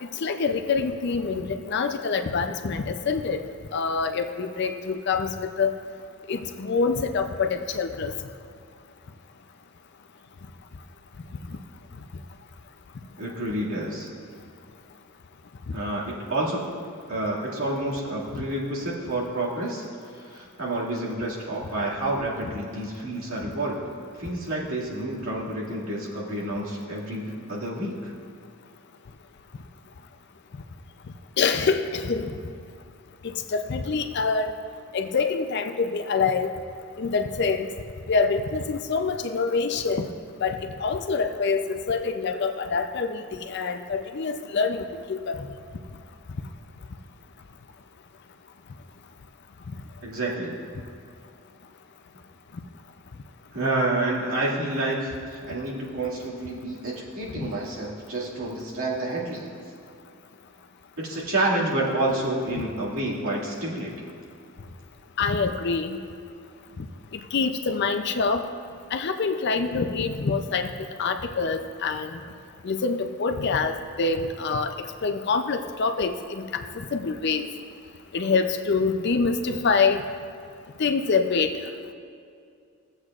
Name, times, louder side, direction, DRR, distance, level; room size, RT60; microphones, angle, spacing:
voice 1, 0.0-3.4 3.7-5.7 6.3-8.1 11.5-11.6 15.7-15.8 18.3-18.4 31.4-32.3 33.5-34.5 34.9-36.5 37.0-37.7 38.1-40.1 40.4-45.4 57.3-57.5 65.2-66.0 66.8-66.9 67.3-68.5 68.9-70.7 71.0-72.2 72.6-74.7 75.0-77.5 78.1-80.0 80.8-81.5, left 4 dB, 50° left, 7 dB, 0.5 m, -26 dB
voice 2, 13.2-14.1 15.7-16.8 17.1-19.8 20.2-23.9 24.2-28.1 50.0-50.6 53.5-59.5 61.0-63.9, right 2 dB, 75° right, -6 dB, 2.2 m, -29 dB
16.0 x 7.9 x 2.4 m, 2.4 s
head